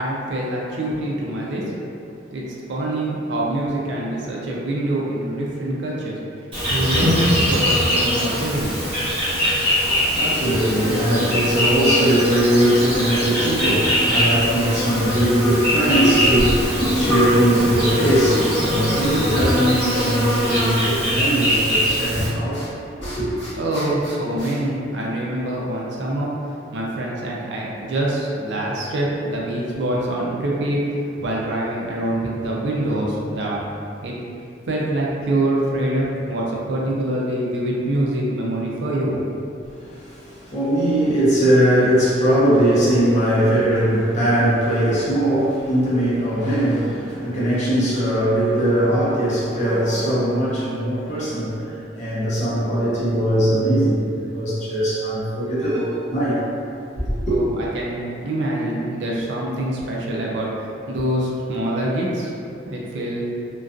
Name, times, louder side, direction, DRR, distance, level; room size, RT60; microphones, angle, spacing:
voice 1, 0.0-1.6 2.3-6.2 6.7-8.8 23.6-26.3 26.7-33.6 34.0-34.1 34.7-39.2 57.3-57.5 57.7-62.3 62.6-63.2, right 1 dB, 75° right, -4 dB, 0.4 m, -25 dB
Insect, 6.5-22.3, equal, 30° right, 1.0 m, -22 dB
voice 2, 9.8-23.3 39.6-56.5 56.9-57.4, right 1 dB, 40° left, -9 dB, 0.7 m, -20 dB
sound 1, 13.6-19.3, left 1 dB, 10° right, 0.5 m, -31 dB
sound 2, 16.0-17.5 18.0-18.6 18.9-19.0 19.9-20.4 20.6-20.8 22.5-22.7 23.0-24.5, right 1 dB, 70° left, 0.8 m, -27 dB
2.3 x 2.2 x 2.5 m, 2.5 s
head